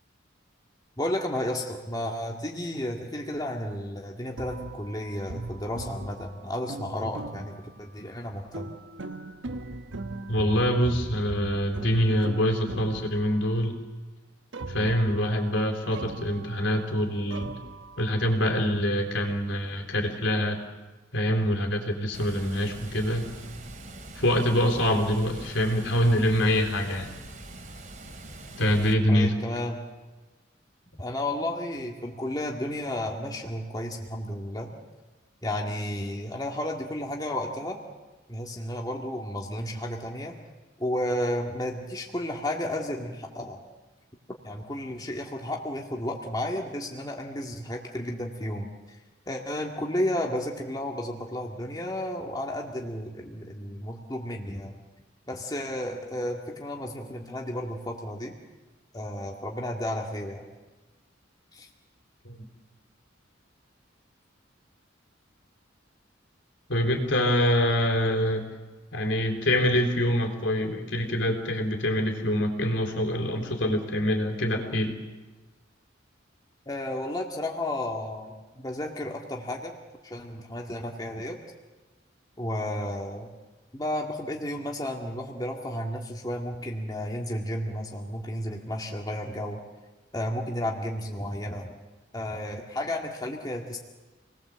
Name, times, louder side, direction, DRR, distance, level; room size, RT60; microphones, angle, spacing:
voice 1, 1.0-8.7 29.1-29.8 31.0-34.7 35.4-37.8 38.3-40.4 40.8-43.6 44.4-48.7 49.3-54.7 55.3-58.4 58.9-60.5 61.5-61.7 76.7-79.7 80.0-81.4 82.4-83.3 83.7-89.6 90.1-91.7 92.1-93.8, left 1 dB, 20° left, 0 dB, 2.0 m, -32 dB
sound 1, 4.4-7.8 8.5-13.6 14.5-17.0 17.3-18.3, right 2 dB, 75° right, 1.2 m, -39 dB
voice 2, 10.3-13.8 14.7-17.5 18.0-20.6 21.1-23.3 24.1-27.1 28.6-29.3 62.2-62.4 66.7-68.5 68.9-74.9, equal, 70° left, 4 dB, 4.0 m, -25 dB
Water, 22.1-28.9, right 2 dB, 40° right, 2.8 m, -43 dB
28.5 x 20.5 x 7.7 m, 1.2 s
head